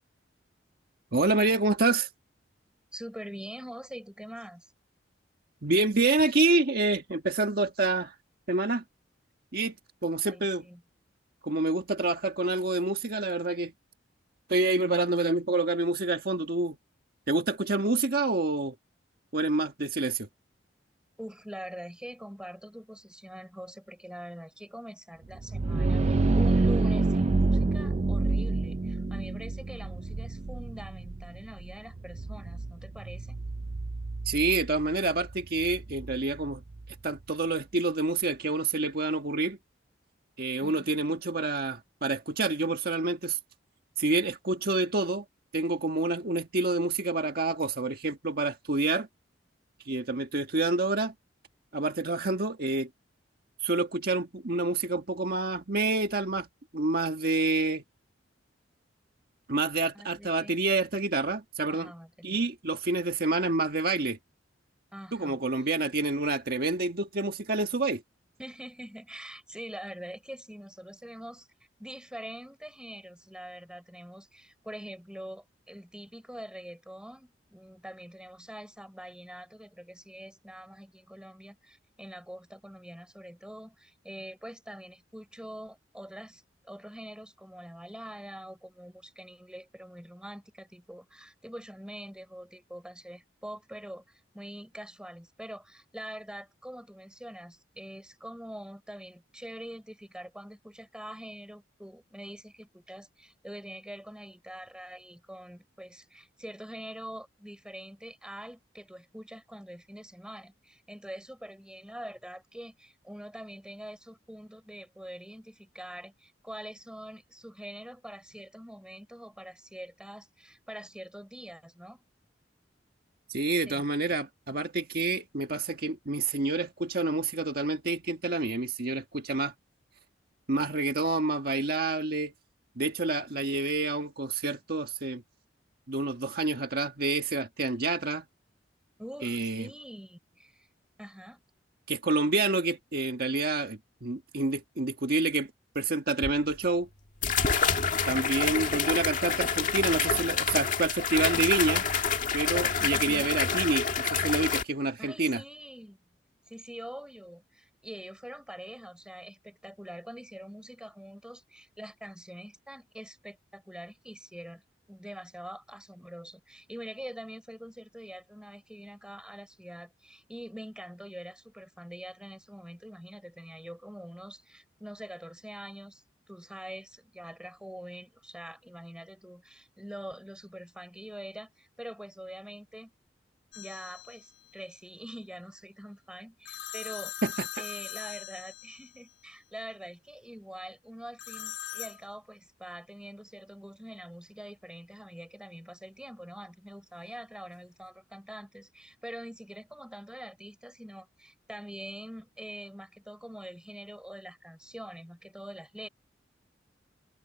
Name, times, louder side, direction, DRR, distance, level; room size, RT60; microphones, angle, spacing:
voice 1, 1.1-2.1 5.6-8.1 8.5-8.8 9.5-9.7 10.0-10.6 11.4-13.7 14.5-16.8 17.3-18.7 19.3-20.3 34.2-36.6 37.0-39.6 40.4-43.4 44.0-45.2 45.5-49.1 49.8-51.1 51.7-52.9 53.6-56.5 56.7-57.8 59.5-61.9 62.2-64.2 65.1-68.0 123.3-129.5 130.5-132.3 132.8-135.2 135.9-138.2 139.2-139.7 141.9-145.5 145.7-146.9 148.1-151.8 152.3-155.4 187.2-187.5, right 3 dB, 55° right, 1.6 m, -28 dB
voice 2, 2.9-4.7 10.3-10.8 21.2-33.4 40.6-40.9 52.2-52.4 59.9-60.5 61.7-62.5 64.9-65.7 68.4-122.0 123.6-123.8 139.0-140.7 141.0-141.4 152.8-153.4 155.0-156.0 156.5-164.6 164.9-182.9 183.5-187.1 187.6-205.9, equal, 5° right, 4.3 m, -44 dB
sound 1, 25.3-36.9, right 3 dB, 35° right, 0.4 m, -28 dB
sound 2, 146.2-146.3 147.2-154.6, left 6 dB, 45° left, 2.0 m, -27 dB
sound 3, 183.5-184.3 186.5-189.1 191.2-192.0, left 12 dB, 75° left, 4.7 m, -40 dB
open air
head